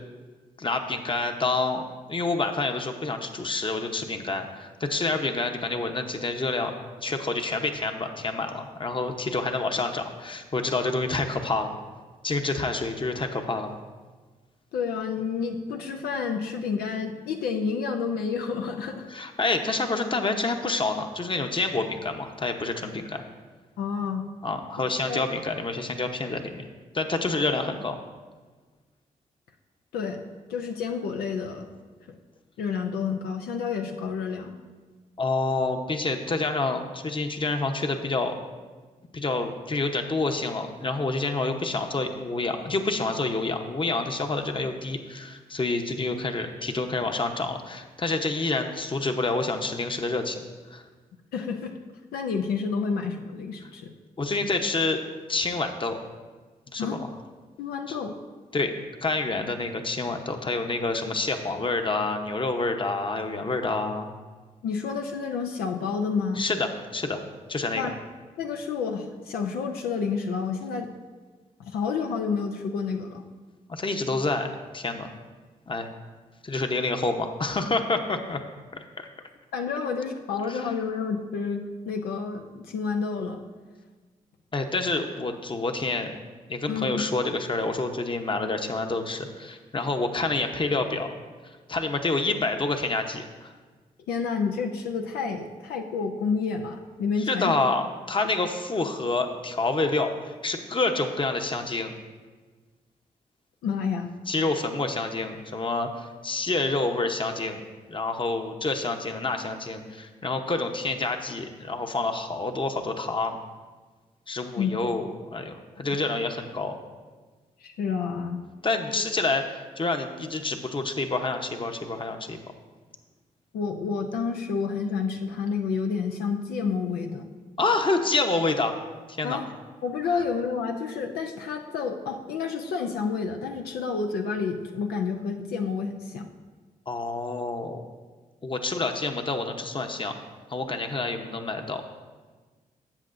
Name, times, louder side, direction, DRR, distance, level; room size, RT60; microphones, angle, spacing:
voice 1, 0.6-1.8 2.1-6.7 7.0-11.7 12.2-13.7 19.1-23.2 24.4-26.7 26.9-28.0 35.2-38.3 39.1-50.4 50.7-50.8 53.6-53.7 54.2-55.0 55.3-56.0 56.7-57.0 57.9-58.0 58.5-58.7 59.0-64.1 66.4-67.2 67.5-67.9 73.7-74.5 74.7-75.1 75.7-75.9 76.4-78.4 78.7-78.9 80.5-80.6 84.5-86.1 86.5-91.1 91.4-93.5 97.2-101.9 104.3-107.6 107.9-113.4 114.3-116.8 118.6-122.4 127.6-128.8 129.1-129.4 130.1-130.2 136.9-137.8 138.4-140.2 140.5-141.8, left 3 dB, 35° left, 5 dB, 1.0 m, -28 dB
voice 2, 14.7-19.1 23.8-24.2 25.1-25.2 29.9-30.2 30.5-31.7 32.6-34.6 51.3-51.7 52.1-53.9 56.8-57.0 57.6-58.2 64.6-66.5 67.7-68.0 68.4-70.9 71.6-73.2 79.5-83.4 86.7-87.0 94.1-97.5 103.6-104.1 114.5-114.8 117.6-118.4 123.5-127.3 129.2-129.4 129.8-136.3, left 5 dB, 85° left, 4 dB, 0.6 m, -29 dB
13.0 x 7.7 x 2.6 m, 1.4 s
supercardioid pair, 45°, 16 cm